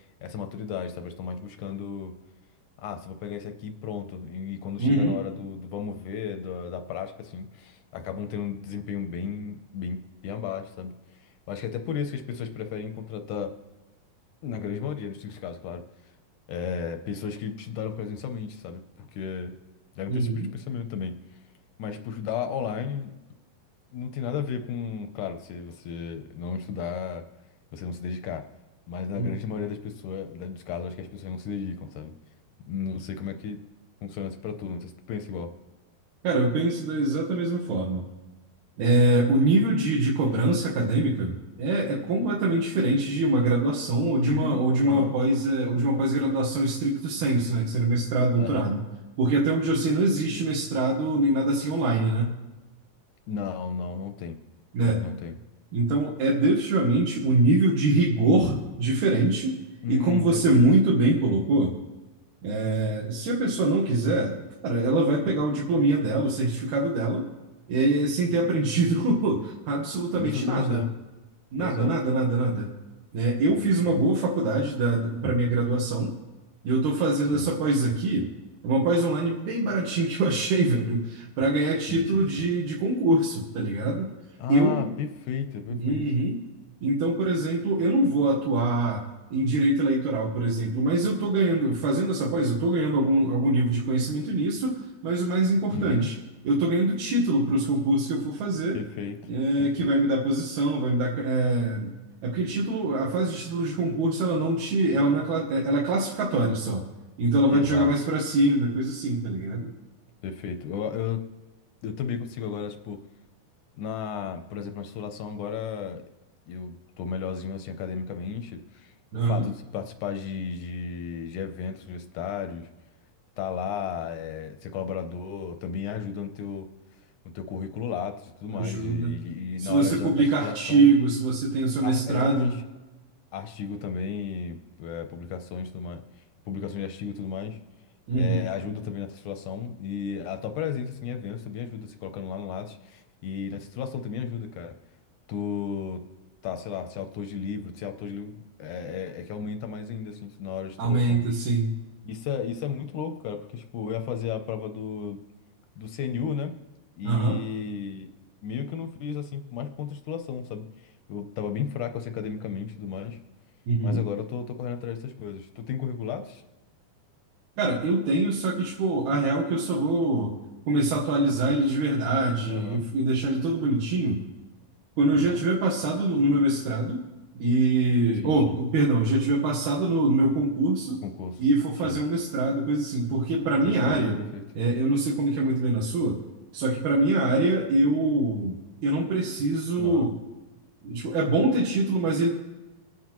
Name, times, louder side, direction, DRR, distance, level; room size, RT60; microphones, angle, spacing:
voice 1, 0.2-2.1 2.8-10.9 11.5-13.6 14.4-15.8 16.5-19.5 20.0-21.2 21.8-23.1 23.9-27.3 27.7-28.5 28.9-32.2 32.7-33.6 34.0-35.5 44.2-45.1 48.4-48.7 53.3-54.4 54.8-55.4 59.8-60.6 70.1-70.9 71.6-71.9 73.5-74.0 77.3-77.5 81.9-82.5 84.4-86.0 95.7-96.1 98.7-99.3 99.6-99.9 107.5-107.9 110.2-111.3 111.8-113.0 113.8-116.0 116.5-122.7 123.4-126.7 127.3-130.9 131.8-132.6 133.3-136.0 136.5-137.6 138.1-144.8 145.3-146.1 146.4-151.2 152.0-155.2 155.8-156.6 157.0-158.1 158.4-163.2 163.8-166.4 172.5-172.8 175.1-175.4 178.2-178.6 181.0-181.4 181.8-182.0 183.6-184.0 184.3-184.4 189.8-190.1, left 7 dB, 75° left, 7 dB, 1.9 m, -34 dB
voice 2, 4.8-5.2 20.1-20.5 29.2-29.3 36.2-38.1 38.8-48.8 49.2-52.4 54.7-55.0 55.7-59.6 59.9-61.8 62.4-67.3 67.7-70.8 71.5-72.7 73.1-76.1 76.6-78.3 78.6-84.1 84.5-84.9 85.7-86.4 86.8-89.0 89.3-96.1 96.4-98.8 99.3-101.9 102.2-106.8 107.2-109.7 119.1-119.5 128.5-129.1 129.6-132.6 138.1-138.4 150.8-151.7 157.0-157.4 163.7-164.0 167.6-170.4 170.7-174.2 175.0-177.0 177.3-181.0 181.4-184.2 184.6-186.2 186.5-188.6 188.8-190.1 190.8-192.3, right 2 dB, 65° right, -3 dB, 2.5 m, -24 dB
25.5 x 9.9 x 3.0 m, 1.1 s
omnidirectional pair, 4.1 m